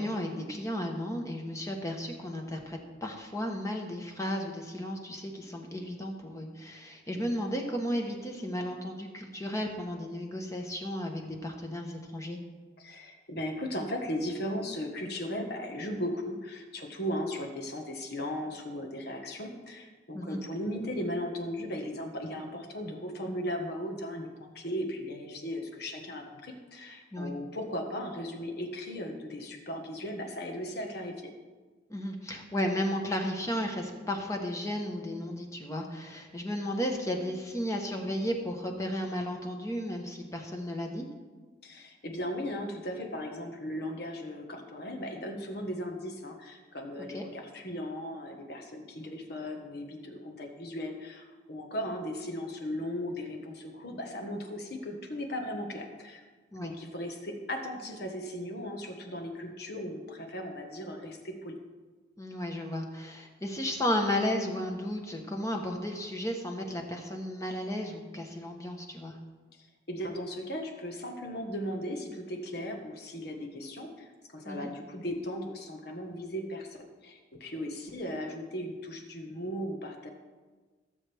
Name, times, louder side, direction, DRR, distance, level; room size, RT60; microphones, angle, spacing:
voice 1, 0.0-12.4 20.1-20.4 27.1-27.3 31.9-41.1 47.0-47.2 56.5-56.7 62.2-69.2 74.4-74.7, left 1 dB, 15° left, 3 dB, 1.2 m, -34 dB
voice 2, 12.8-31.1 41.6-56.2 56.6-61.5 69.6-80.1, equal, 55° left, 3 dB, 1.5 m, -37 dB
17.5 x 7.4 x 3.5 m, 1.4 s
head